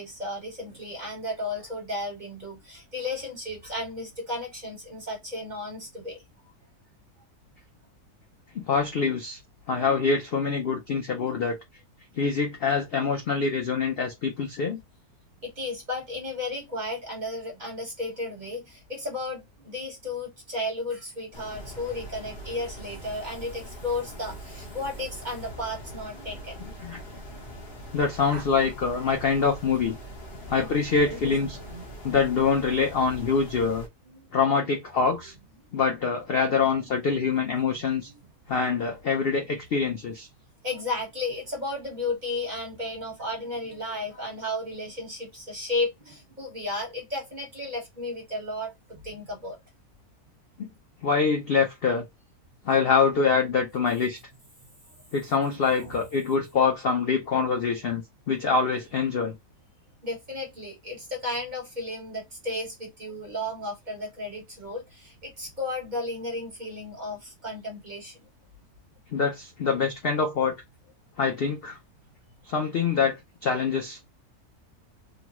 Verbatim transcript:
uh, recently, and that also delved into relationships and missed connections in such a nuanced way. Past lives. I have heard so many good things about that. Is it as emotionally resonant as people say? It is, but in a very quiet, under, understated way. It's about these two childhood sweethearts who reconnect years later, and it explores the what ifs and the paths not taken. That sounds like uh, my kind of movie. I appreciate films that don't rely on huge uh, dramatic arcs, but uh, rather on subtle human emotions and uh, everyday experiences. Exactly. It's about the beauty and pain of ordinary life and how relationships shape who we are. It definitely left me with a lot to think about. Why it left, uh, I'll have to add that to my list. It sounds like uh, it would spark some deep conversations, which I always enjoy. Definitely. It's the kind of film that stays with you long after the credits roll. It's got the lingering feeling of contemplation. That's the best kind of art, I think. Something that challenges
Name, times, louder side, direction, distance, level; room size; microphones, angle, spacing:
voice 1, 0.0-6.2 15.4-26.8 28.3-28.4 30.5-32.2 34.1-34.3 36.7-36.8 37.1-37.2 37.5-37.6 38.1-38.3 40.6-49.6 55.8-55.9 60.0-68.2, left 2 dB, 30° right, 1.2 m, -34 dB
voice 2, 8.5-9.4 9.7-11.6 12.1-14.8 26.6-27.0 27.9-30.0 30.5-31.6 32.0-33.9 34.3-35.3 35.7-38.1 38.5-40.3 50.6-50.7 51.0-52.0 52.6-54.2 55.1-59.4 69.1-70.6 71.2-71.8 72.4-74.1, left 5 dB, 65° left, 0.6 m, -25 dB
sound 1, 21.3-33.9, equal, 40° left, 1.0 m, -42 dB
3.0 x 2.1 x 2.9 m
omnidirectional pair, 1.6 m